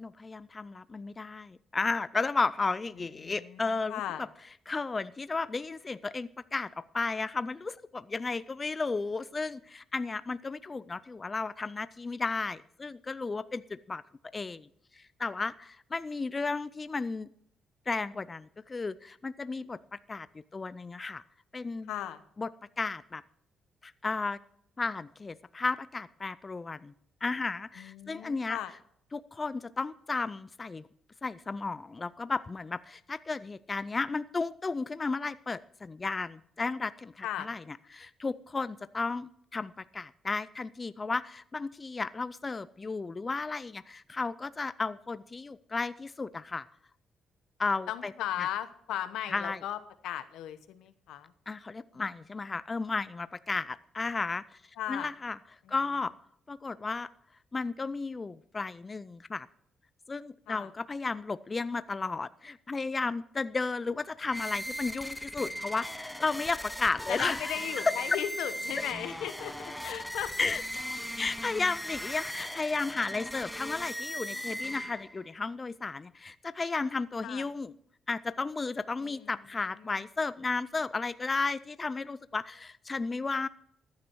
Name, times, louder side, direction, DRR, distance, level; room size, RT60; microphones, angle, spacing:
voice 1, 0.0-4.0 4.7-14.0 14.3-14.7 15.0-17.3 17.9-20.3 20.5-21.2 21.5-21.9 22.4-22.5 22.8-23.2 23.8-24.4 24.8-26.9 27.2-28.6 29.1-30.8 31.2-37.6 37.9-46.6 47.6-48.1 49.3-49.6 51.5-54.4 54.9-55.4 55.7-56.1 56.5-57.1 57.5-59.5 60.1-67.4 67.8-67.9 70.4-70.6 71.2-77.7 78.1-83.5, left 3 dB, 30° left, 16 dB, 0.4 m, -33 dB
voice 2, 2.9-4.2 21.9-22.2 27.8-28.7 37.2-37.5 47.9-51.3 54.8-55.1 55.6-55.7 60.5-60.7 67.1-70.6 77.2-77.4 79.0-79.3 79.7-80.0, left 11 dB, 85° left, 12 dB, 0.9 m, -37 dB
sound 1, 64.2-75.3, equal, 5° left, 0.8 m, -38 dB
14.5 x 9.6 x 4.5 m, 0.69 s
cardioid pair, 90°, 0 cm